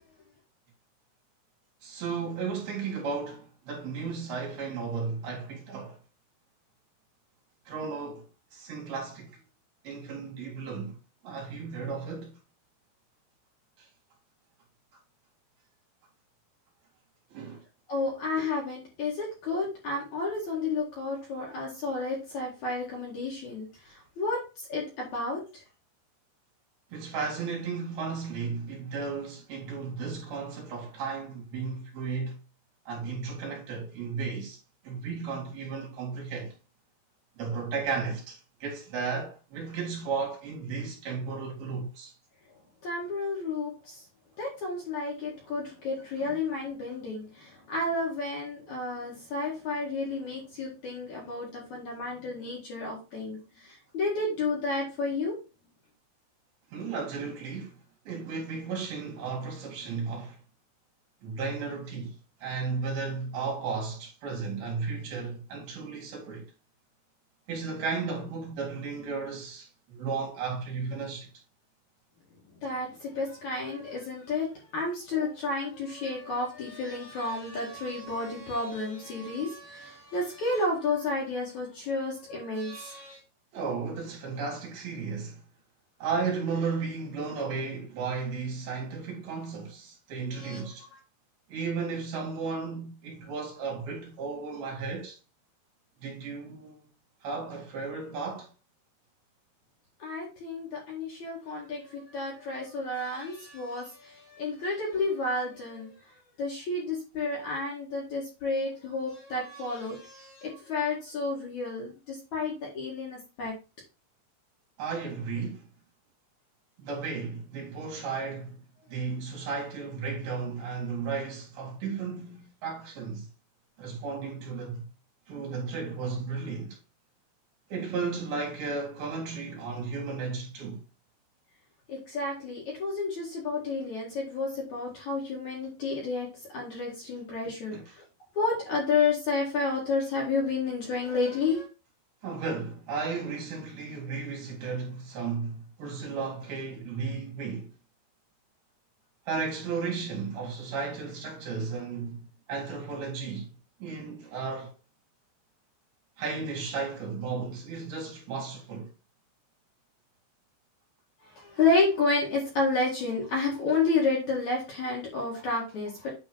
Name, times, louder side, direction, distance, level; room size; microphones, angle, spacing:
voice 1, 1.8-6.0 7.7-9.3 9.8-11.0 11.2-12.3 13.8-13.9 17.3-17.6 26.9-32.4 32.9-34.6 34.8-36.5 37.4-42.1 46.2-46.4 56.7-57.8 58.1-60.4 61.2-62.1 62.4-66.5 67.5-71.3 83.5-85.4 86.0-90.9 91.5-95.2 96.0-96.8 97.2-98.5 114.8-115.7 116.8-118.6 118.9-123.3 123.8-124.9 125.3-126.8 127.7-130.8 137.7-137.8 142.2-147.7 149.3-153.5 153.8-154.7 156.2-158.9, right 5 dB, 60° right, 3.9 m, -34 dB
voice 2, 17.9-24.4 24.7-25.4 42.8-44.0 44.4-55.4 72.6-74.5 74.7-83.2 90.3-90.7 100.0-105.9 106.4-113.5 131.9-136.3 136.5-137.8 138.4-141.7 161.2-166.1, left 3 dB, 50° left, 2.7 m, -31 dB
9.6 x 3.5 x 4.6 m
omnidirectional pair, 5.2 m